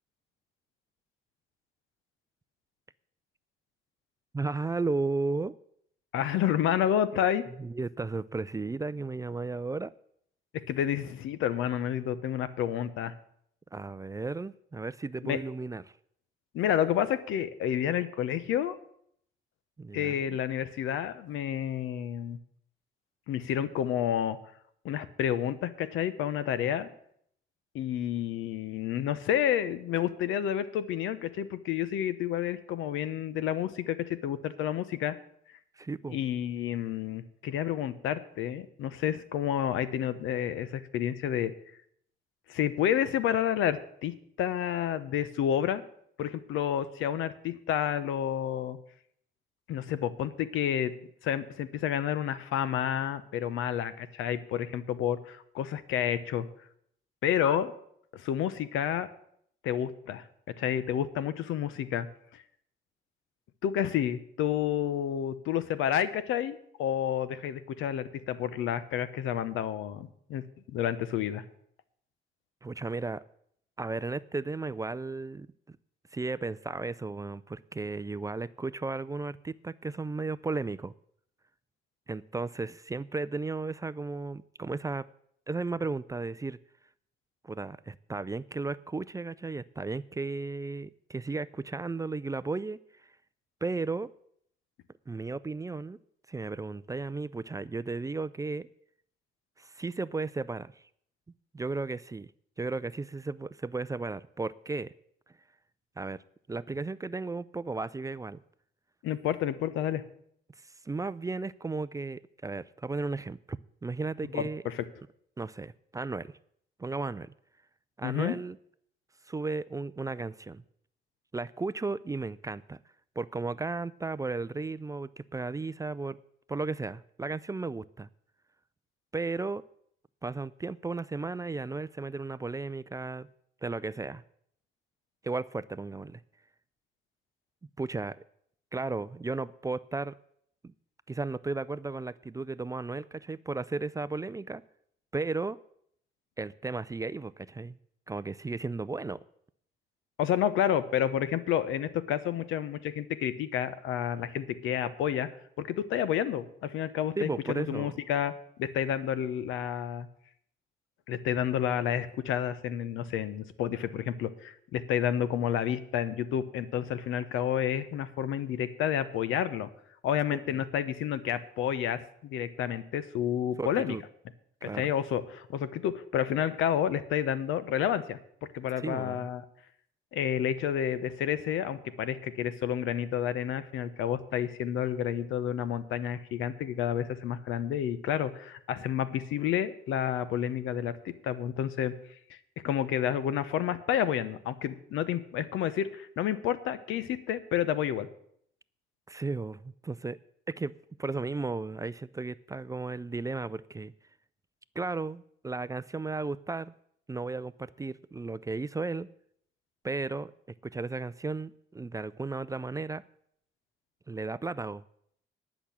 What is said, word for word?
Aló. Ah, hermano, ¿cómo estáis? Y esta sorpresita que me llamáis ahora. Es que te necesito, hermano, necesito, tengo unas preguntas. A ver, a ver si te puedo Me... iluminar. Mira, lo que pasa es que hoy día en el colegio, Ya. eh, en la universidad, me... me hicieron como unas preguntas, ¿cachai? Para una tarea. Y no sé, me gustaría saber tu opinión, ¿cachai? Porque yo sé que tú igual eres como bien de la música, ¿cachai? Te gusta toda la música. Sí, pues. Y mm, quería preguntarte, no sé es cómo has tenido eh, esa experiencia de, ¿se puede separar al artista de su obra? Por ejemplo, si a un artista lo, no sé, pues ponte que se, se empieza a ganar una fama, pero mala, ¿cachai? Por ejemplo, por cosas que ha hecho, pero su música te gusta, ¿cachai? Te gusta mucho su música. ¿Tú qué así? ¿Tú, tú lo separáis, cachai? ¿O dejáis de escuchar al artista por las cagas que se ha mandado en- durante su vida? Pucha, mira, a ver, en este tema igual sí he pensado eso, weón, porque yo igual escucho a algunos artistas que son medio polémicos. Entonces siempre he tenido esa como, como esa, esa misma pregunta de decir, puta, está bien que lo escuche, ¿cachai? Está bien que, que siga escuchándolo y que lo apoye, pero mi opinión, si me preguntáis a mí, pucha, yo te digo que sí se puede separar. Yo creo que sí. Yo creo que sí se, se pu- se puede separar. ¿Por qué? A ver, la explicación que tengo es un poco básica igual. No importa, no importa, dale. S- Más bien es como que, a ver, te voy a poner un ejemplo. Imagínate Oh, que, perfecto. no sé, Anuel. Pongamos a Anuel. Ujú. Anuel sube un- una canción. La escucho y me encanta. Por cómo canta, por el ritmo, porque es pegadiza, por, por lo que sea. La canción me gusta. Pero pasa un tiempo, una semana, y Anuel se mete en una polémica de lo que sea. Igual fuerte, pongámosle. Pucha, claro, yo no puedo estar, quizás no estoy de acuerdo con la actitud que tomó Anuel, ¿cachai? Por hacer esa polémica, pero el tema sigue ahí, pues, ¿cachai? Como que sigue siendo bueno. O sea, no, claro, pero por ejemplo, en estos casos mucha, mucha gente critica a la gente que apoya, porque tú estás apoyando. Al fin y al cabo Sí, estás pues por escuchando su eso. música, le estás dando el- la, le estáis dando la- las escuchadas en, en, no sé, en Spotify, por ejemplo, le estáis dando como la vista en YouTube, entonces al fin y al cabo es una forma indirecta de apoyarlo. Obviamente no estáis diciendo que apoyas directamente su Su actitud, polémica, ¿cachai? claro. O su, o su actitud, pero al fin y al cabo le estáis dando relevancia, porque para, Sí, pues. para, eh, el hecho de, de ser ese, aunque parezca que eres solo un granito de arena, al fin y al cabo estáis siendo el granito de una montaña gigante que cada vez se hace más grande y claro, hacen más visible la polémica del artista. Pues entonces es como que de alguna forma estáis apoyando, aunque no te, im- es como decir, no me importa qué hiciste, pero te apoyo igual. Sí, po. Entonces, es que por eso mismo, ahí siento que está como el dilema, porque, claro, la canción me va a gustar, no voy a compartir lo que hizo él, pero escuchar esa canción de alguna u otra manera le da plata, po.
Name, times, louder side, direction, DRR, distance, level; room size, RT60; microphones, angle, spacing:
voice 1, 4.3-5.6 7.6-9.9 13.7-15.8 19.8-20.4 35.8-36.2 72.6-73.2 73.8-75.5 76.1-80.9 82.1-85.1 85.5-86.6 87.4-93.1 93.6-94.1 95.1-96.0 96.3-98.7 99.6-100.7 101.5-102.3 102.6-104.9 106.0-106.2 106.5-108.4 110.6-114.6 115.4-116.3 116.8-117.3 118.0-118.6 119.3-120.6 121.3-122.8 123.2-126.2 126.5-128.1 129.1-129.6 130.2-133.3 133.6-134.2 135.2-136.2 137.8-138.2 138.7-140.1 140.6-140.7 141.1-144.6 145.1-145.6 146.4-147.8 148.1-149.2 157.2-158.0 170.3-170.6 173.6-174.0 174.6-174.9 178.8-179.3 199.1-200.2 200.5-200.7 201.0-203.9 204.8-206.7 207.1-209.1 209.8-210.3 210.6-213.0 214.1-214.8, right 3 dB, 15° right, 17 dB, 0.4 m, -34 dB
voice 2, 6.1-7.4 10.7-13.1 15.2-15.4 16.5-18.8 19.9-22.4 23.3-24.4 24.8-26.9 27.7-35.1 36.1-41.5 42.5-45.8 46.2-48.8 49.7-50.9 51.2-56.5 57.2-57.7 58.1-59.1 59.6-60.2 60.6-62.1 62.3-62.4 63.6-70.4 70.7-71.4 109.0-110.0 114.3-114.8 118.0-118.4 150.2-155.3 155.6-160.1 161.1-169.7 170.0-174.0 174.6-178.2 178.5-179.4 180.1-191.9 192.3-192.4 192.6-198.1, left 10 dB, 90° left, 14 dB, 0.8 m, -30 dB
10.0 x 6.1 x 8.6 m, 0.67 s
cardioid pair, 90°, 20 cm